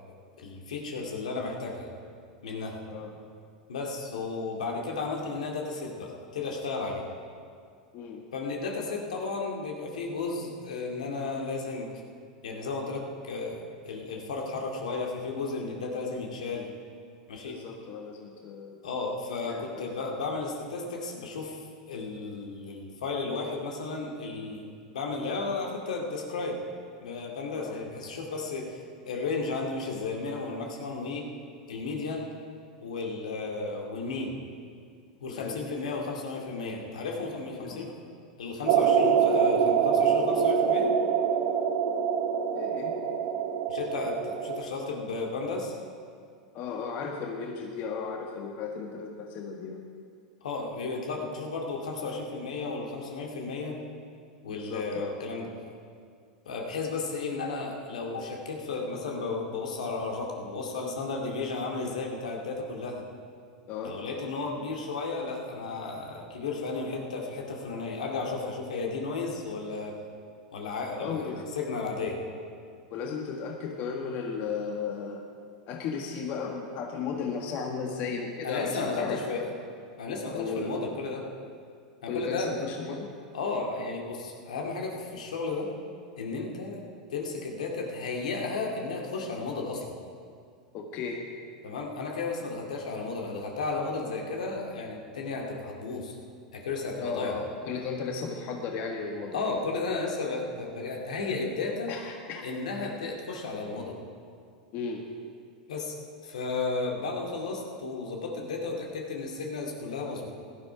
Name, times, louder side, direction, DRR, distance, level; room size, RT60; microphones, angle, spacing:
voice 1, 0.4-1.9 2.4-2.8 3.7-7.0 8.3-11.9 12.4-16.7 17.3-17.6 18.8-21.6 21.9-26.6 27.0-28.8 29.1-31.3 31.7-32.3 32.8-34.4 35.2-37.9 38.4-40.9 43.7-45.7 50.4-53.8 54.4-55.5 56.5-63.0 63.8-70.0 70.5-72.2 78.4-79.4 80.0-81.3 82.0-82.6 83.3-85.7 86.2-86.8 87.1-90.0 91.6-96.2 96.5-97.4 99.3-101.9 102.4-104.0 105.7-110.3, left 3 dB, 80° left, 0 dB, 2.2 m, -33 dB
voice 2, 7.9-8.2 17.4-18.8 19.5-19.8 27.5-27.8 35.4-35.6 37.6-37.9 42.5-43.0 46.5-49.8 54.5-55.1 63.7-64.0 71.0-71.4 72.9-75.2 75.7-79.4 80.3-80.7 82.1-83.1 90.7-91.2 97.0-99.6 101.9-102.5 104.7-105.0, left 5 dB, 50° left, 1 dB, 1.5 m, -35 dB
sound 1, 38.7-44.6, right 7 dB, 60° right, 1.2 m, -25 dB
16.5 x 11.5 x 5.1 m, 2.2 s
hypercardioid pair, 100°, 4 cm